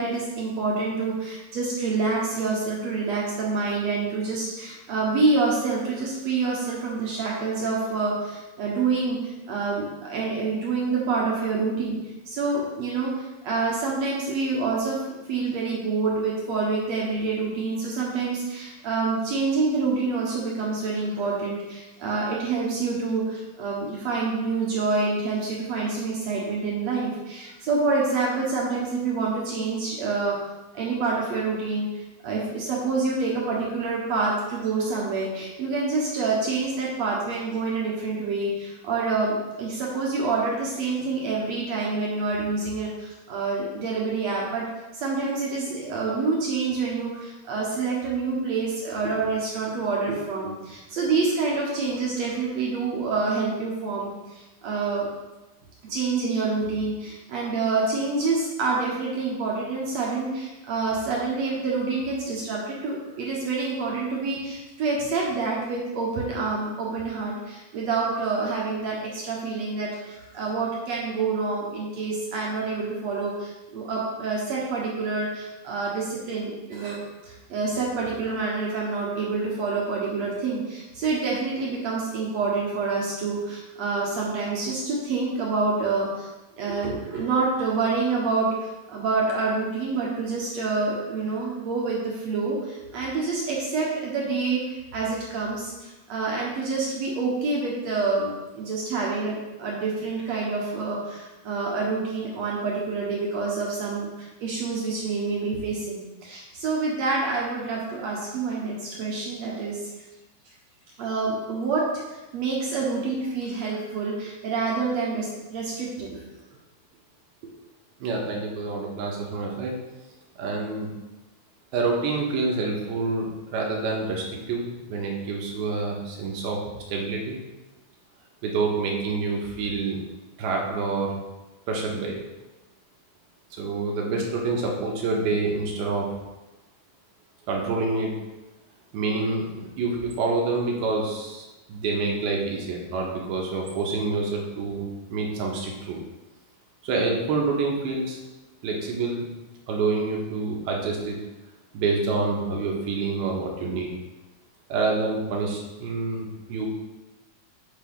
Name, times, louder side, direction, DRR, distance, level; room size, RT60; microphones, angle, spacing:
voice 1, 0.0-12.0 12.3-15.0 15.3-30.4 30.7-44.7 44.9-55.1 55.8-86.3 86.6-109.8 111.0-116.2, right 4 dB, 65° right, -4 dB, 1.8 m, -27 dB
voice 2, 118.0-119.7 120.4-120.9 121.7-126.6 126.9-127.4 128.4-130.0 130.4-131.2 131.7-132.2 133.5-136.1 137.5-138.1 138.9-146.0 146.8-148.2 148.6-149.3 149.7-151.2 151.7-153.9 154.7-156.7, right 3 dB, 85° right, -1 dB, 3.1 m, -27 dB
8.2 x 6.0 x 3.6 m, 1.1 s
omnidirectional pair, 4.3 m